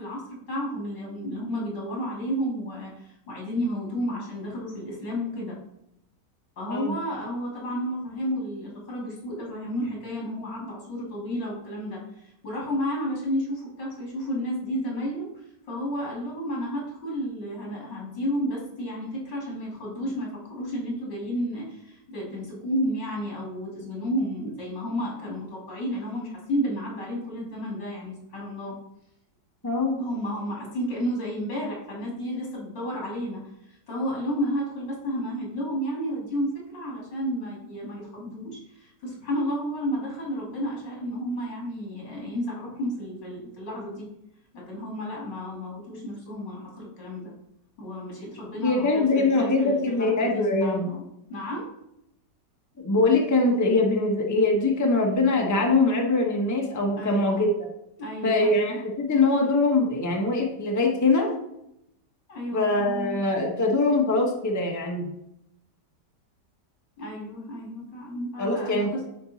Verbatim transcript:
العصر بتاعهم اللي اللي هم بيدوّروا عليهم و وعايزين يموّتوهم عشان دخلوا في الإسلام وكده. فهو آه. هو طبعًا هم فهّموا ال اللي خرج السوق ده فهّموه الحكاية إن هو عدّى عصور طويلة والكلام ده، وراحوا معاه علشان يشوفوا الكهف يشوفوا الناس دي زمايله، فهو قال لهم: "أنا هادخل هن هادّيهم بس يعني فكرة عشان ما يتخضّوش، ما يفكّروش إن أنتم جايين ت تمسكوهم يعني أو تسجنوهم زي ما هم كانوا متوقعين." لإن هم مش حاسين بإن عدّى عليهم كل الزمن ده يعني سبحان الله. آه. هم هم حاسين كإنه زي امبارح، فالناس دي لسه بتدوّر علينا. فهو قال لهم: "أنا هادخل بس هامهِّد لهم يعني وأدّيهم فكرة علشان ما ي ما يتخضّوش." فسبحان الله هو لمّا دخل ربنا أشاء إن هم يعني آآ ينزع روحهم في ال في ال في اللحظة دي، لكن هم لأ، ما موّتوش نَفْسهم ولا حصل الكلام ده. هو مشيئة ربنا هي كانت وكان في زي الكهف معجزة زي ما أنتِ الميعاد لسه يعني. آه. نعم؟ باقول لِك كانت هي بالنسب هي دي كان ربنا جعلهم عبرة للناس أو أيوه. كمعجزة، أيوه صح. فيعني حسيت إن هو دورهم يعني واقف لغاية هنا، ف أيوه فعلًا. فدورهم خلاص كده يعني. أيوه، أيوه فعلًا. خلاص فلأ هي يعني قص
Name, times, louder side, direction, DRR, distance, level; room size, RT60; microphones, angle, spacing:
voice 1, 0.0-5.6 6.6-15.3 15.7-28.8 30.0-33.4 33.7-44.1 44.5-47.3 47.8-51.0 51.3-51.7 57.0-57.4 58.0-58.8 62.3-63.1 67.0-69.0, equal, 75° left, -3 dB, 3.2 m, -32 dB
voice 2, 29.6-30.0 48.6-50.9 52.8-57.7 58.2-61.3 62.5-65.1 68.4-69.0, left 2 dB, 10° left, 0 dB, 0.9 m, -23 dB
9.8 x 4.5 x 4.1 m, 0.81 s
omnidirectional pair, 1.9 m